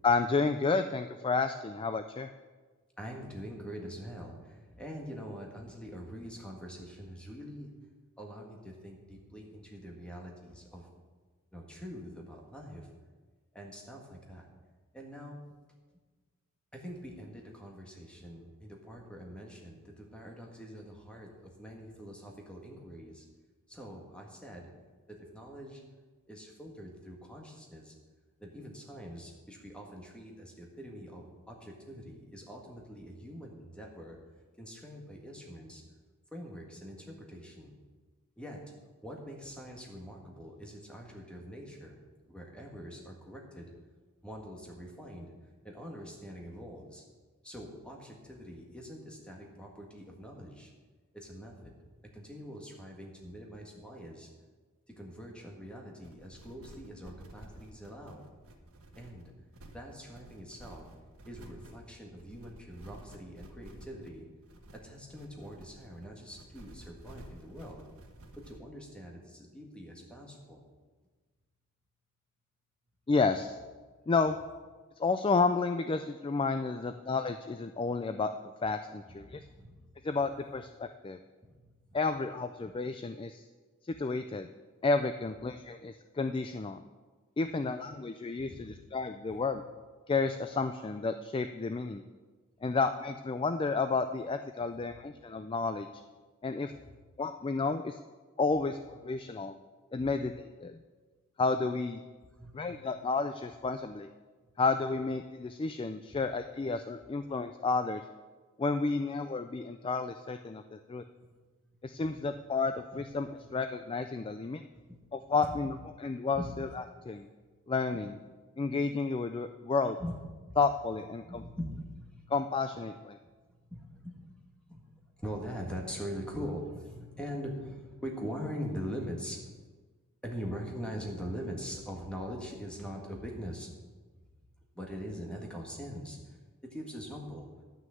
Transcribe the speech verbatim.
I'm doing good. Thank you for asking. How about you? I'm doing great as well. And you know what? Honestly, our previous conversation has really allowed me to think deeply into the realities of you know, truth about life and stuff like that. And now I think we ended the conversation in the part where I mentioned that the paradox is at the heart of many philosophical inquiries. So I said that if knowledge is filtered through consciousness, then even science, which we often treat as the epitome of objectivity, is ultimately a human endeavor constrained by instruments, frameworks, and interpretation. Yet, what makes science remarkable is its iterative nature, where errors are corrected, models are refined, and understanding evolves. So, objectivity isn't a static property of knowledge, it's a method, a continual striving to minimize bias, to converge on reality as closely as our capacities allow. And that striving itself is a reflection of human curiosity and creativity, a testament to our desire not just to survive in the world, but to understand it as deeply as possible. Yes. No, it's also humbling because it reminds us that knowledge isn't only about the facts and theories, it's about the perspective. Every observation is situated, every conclusion is conditional. Even the language we use to describe the world carries assumptions that shape the meaning. And that makes me wonder about the ethical dimension of knowledge and if what we know is always provisional and meditated. How do we weigh that knowledge responsibly? How do we make the decision, share ideas, or influence others when we never be entirely certain of the truth? It seems that part of wisdom is recognizing the limit of what we know and while still acting, learning, engaging with the world thoughtfully and com- compassionately. Well, that that's really cool. And requiring the limits, I mean, recognizing the limits of knowledge is not a weakness, but it is an ethical sense. It keeps us humble.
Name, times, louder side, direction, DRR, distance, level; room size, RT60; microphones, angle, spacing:
voice 1, 0.0-2.3 73.1-73.6 74.1-74.4 75.0-78.3 78.6-79.4 80.0-81.2 81.9-83.4 83.8-84.5 84.8-86.8 87.4-89.6 90.1-92.0 92.6-95.9 96.4-96.7 97.2-98.0 98.4-99.5 99.9-100.8 101.4-102.0 102.5-104.1 104.6-108.0 108.6-111.0 111.8-114.6 115.1-117.3 117.7-118.2 118.6-120.0 120.6-121.4 122.3-123.2, left 4 dB, 25° left, 9 dB, 0.3 m, -31 dB
voice 2, 3.0-7.8 8.2-10.9 11.5-12.9 13.5-14.5 14.9-15.4 16.7-23.2 23.7-24.7 25.1-25.8 26.3-27.9 28.4-34.2 34.6-35.8 36.3-37.7 38.4-38.7 39.0-42.0 42.3-43.7 44.2-45.3 45.6-47.0 47.4-50.7 51.1-51.7 52.0-54.3 54.9-58.2 59.0-59.4 59.7-60.9 61.2-64.3 64.7-67.8 68.5-70.6 79.3-79.9 81.5-82.0 88.4-88.7 89.3-89.5 94.8-95.0 96.9-97.0 100.1-100.2 102.4-103.0 111.7-112.3 112.9-113.0 113.4-113.5 114.9-115.0 115.4-115.7 116.3-116.5 120.0-120.1 120.5-120.6 121.2-122.3 123.7-124.3 124.7-129.6 130.2-133.8 134.7-136.2 136.6-137.5, equal, 5° left, 0 dB, 1.7 m, -43 dB
sound 1, 56.0-68.6, right 1 dB, 75° right, 1.4 m, -52 dB
11.5 x 6.2 x 7.7 m, 1.4 s
head